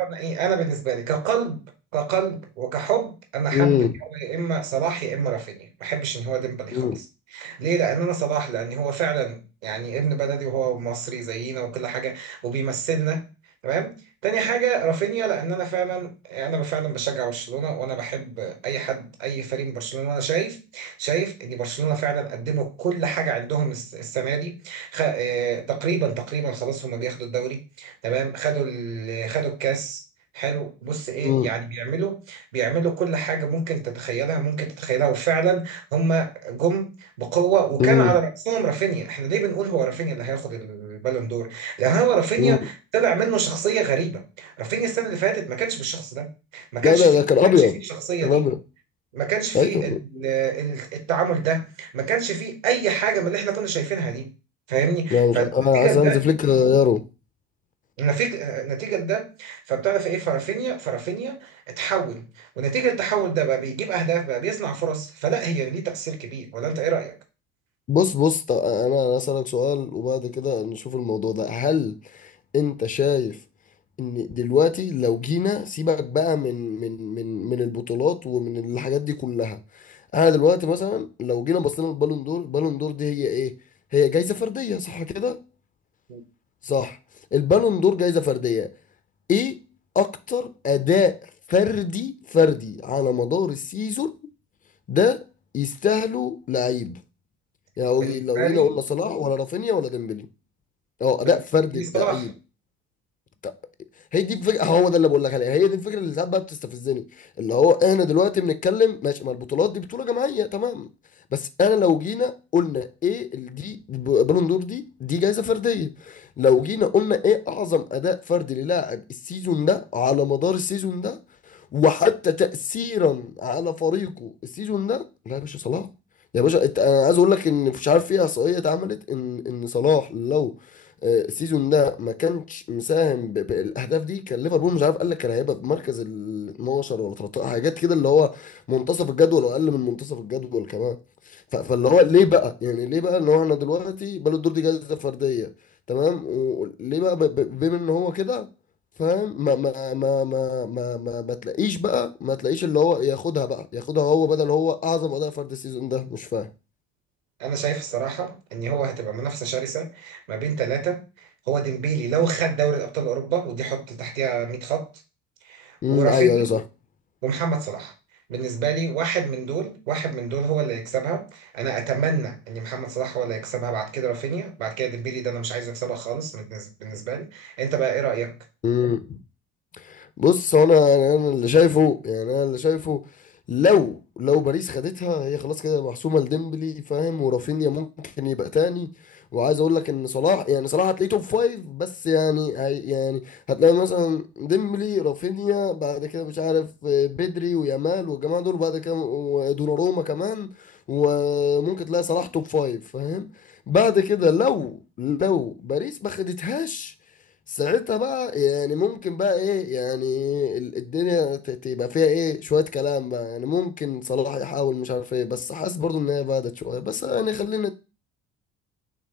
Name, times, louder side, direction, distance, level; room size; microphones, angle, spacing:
voice 1, 0.1-1.6 1.9-7.0 7.3-13.2 13.6-13.9 14.2-30.0 30.3-47.1 47.6-47.7 48.1-48.4 49.1-54.3 54.7-55.5 55.7-56.2 58.0-67.1 86.1-86.2 98.0-98.7 101.2-101.4 101.7-102.2 157.4-161.0 161.5-164.9 165.5-166.5 167.2-167.9 168.3-178.3, right 7 dB, 80° right, 0.9 m, -26 dB
voice 2, 3.5-3.9 6.7-7.0 31.2-31.5 37.8-38.2 42.4-42.6 46.8-47.8 48.2-48.6 49.5-50.0 55.1-57.0 67.9-73.4 74.0-83.5 83.9-85.4 86.6-87.0 87.3-88.7 89.3-89.6 90.0-91.2 91.5-94.1 94.9-95.2 95.5-97.0 97.8-100.3 101.0-102.3 103.4-103.5 104.1-110.9 111.3-121.2 121.5-125.9 126.3-141.0 141.3-145.5 145.9-148.5 149.0-156.5 165.8-166.6 178.6-179.2 179.7-183.0 183.5-188.9 189.3-200.5 200.9-203.3 203.7-206.9 207.5-217.7, left 7 dB, 20° left, 0.4 m, -22 dB
6.1 x 3.2 x 2.7 m
figure-of-eight pair, 55°, 40 cm